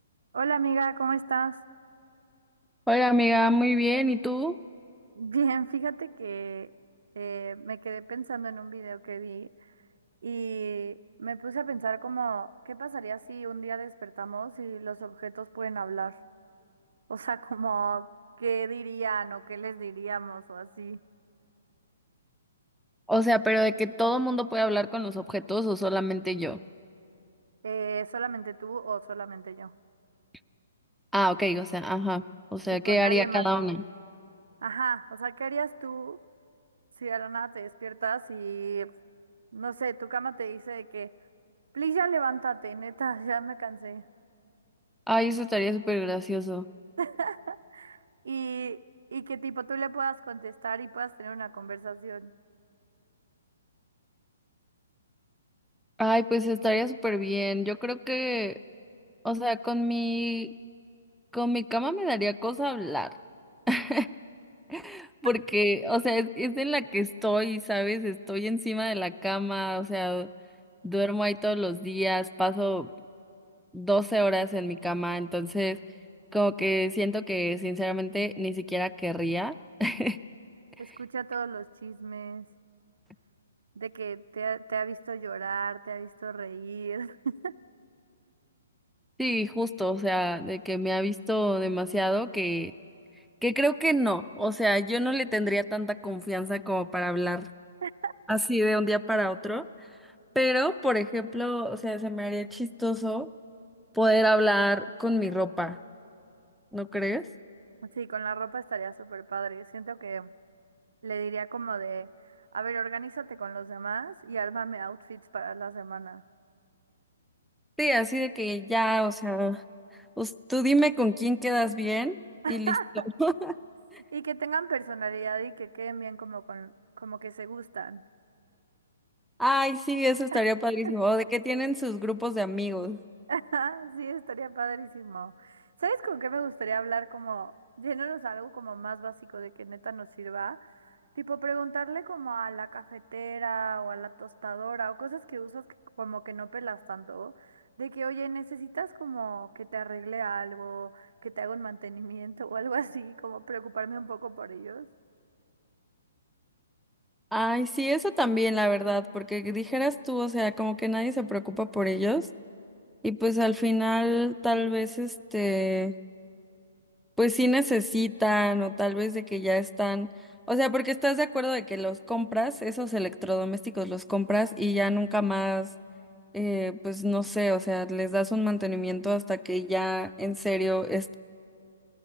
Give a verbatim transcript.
Hola amiga, ¿cómo estás? Hola amiga, muy bien. ¿Y tú? Bien, fíjate que eh, me quedé pensando en un video que vi y me puse a pensar como, ¿qué pasaría si un día despertamos y los objetos pueden hablar? O sea, como, ¿qué dirían o qué les diríamos o así? O sea, pero de que todo mundo puede hablar con los objetos o solamente yo. Eh, ¿solamente tú o solamente yo? Ah, ok, o sea, ajá. O sea, Tipo, ¿qué nadie haría más. cada una? Ajá, o sea, ¿qué harías tú si de la nada te despiertas y, no sé, tu cama te dice de que, please ya levántate, neta, ya me cansé? Ay, eso estaría súper gracioso. Y, y que tipo tú le puedas contestar y puedas tener una conversación. Ay, pues estaría súper bien. Yo creo que, o sea, con mi, con mi cama me daría cosa hablar. Porque, o sea, es, es en la que estoy, ¿sabes? Estoy encima de la cama, o sea, duermo ahí todos los días, paso doce horas en mi cama, entonces como que siento que sinceramente ni siquiera querría. Escucha todos los chismes de que te, ha- te ha visto llorar, te ha visto reír. Sí, justo, o sea, de que me ha visto demasiado que, que creo que no, o sea, yo no le tendría tanta confianza como para hablar así de un día para otro. Pero, por ejemplo, o sea, se me haría chistoso poder hablar con mi ropa, ¿no crees? Sí, con la ropa estaría súper padre. Siento que le diría como de, a ver, organízate con los demás y ármame outfits para la semana. Sí, así de que ya, o sea, pues, tú dime con quién quedas bien y listo. Y que tengan personalidad y que queden bien como con, como que se gustan. Ay, sí, eso estaría padrísimo. O de que tienen sus grupos de amigos. Sí, estaría padrísimo. ¿Sabes con qué me gustaría hablar? Como yéndonos a algo como más básico de que neta nos sirva. Tipo preguntarle como a la cafetera o a la tostadora o cosas que usas que como que no pelas tanto. De que, oye, necesitas como que te arregle algo, que te haga un mantenimiento o algo así, como preocuparme un poco por ellos. Ay, sí, eso también, la verdad, porque dijeras tú, o sea, como que nadie se preocupa por ellos y pues al final tal vez este pues sí necesitan o tal vez de que ya están, o sea, porque estás de acuerdo de que los compras, esos electrodomésticos los compras y ya nunca más, eh, pues no sé, o sea, les das un mantenimiento hasta que ya en serio es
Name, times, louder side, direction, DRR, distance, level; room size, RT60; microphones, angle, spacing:
voice 1, 0.3-1.6 5.2-6.7 7.2-9.5 10.2-16.2 17.1-18.1 18.4-21.0 27.6-29.7 32.7-33.5 34.6-36.2 37.0-38.9 39.5-41.1 41.7-44.0 47.0-48.0 48.2-48.8 49.1-52.3 80.8-82.5 83.8-87.5 97.8-98.1 107.8-110.3 111.0-112.1 112.5-116.2 122.4-123.1 124.1-128.0 130.3-130.4 133.3-145.7 146.0-154.9, right 6 dB, 65° right, 15 dB, 0.4 m, -33 dB
voice 2, 2.9-4.6 23.1-26.6 31.1-32.2 32.5-33.8 45.1-46.7 56.0-58.5 59.2-60.5 61.3-63.1 63.7-64.1 64.7-70.3 70.8-72.9 73.7-75.8 76.3-80.2 89.2-92.7 93.4-97.5 98.3-99.7 100.4-103.3 103.9-105.8 106.7-107.3 117.8-119.6 120.2-122.2 122.5-122.8 123.2-123.5 123.9-124.0 129.4-133.0 157.3-162.3 163.0-165.9 167.2-170.1 170.5-175.7 176.3-181.1, equal, ahead, 14 dB, 0.4 m, -27 dB
27.0 x 18.0 x 6.8 m, 2.6 s
figure-of-eight pair, 125°, 0 cm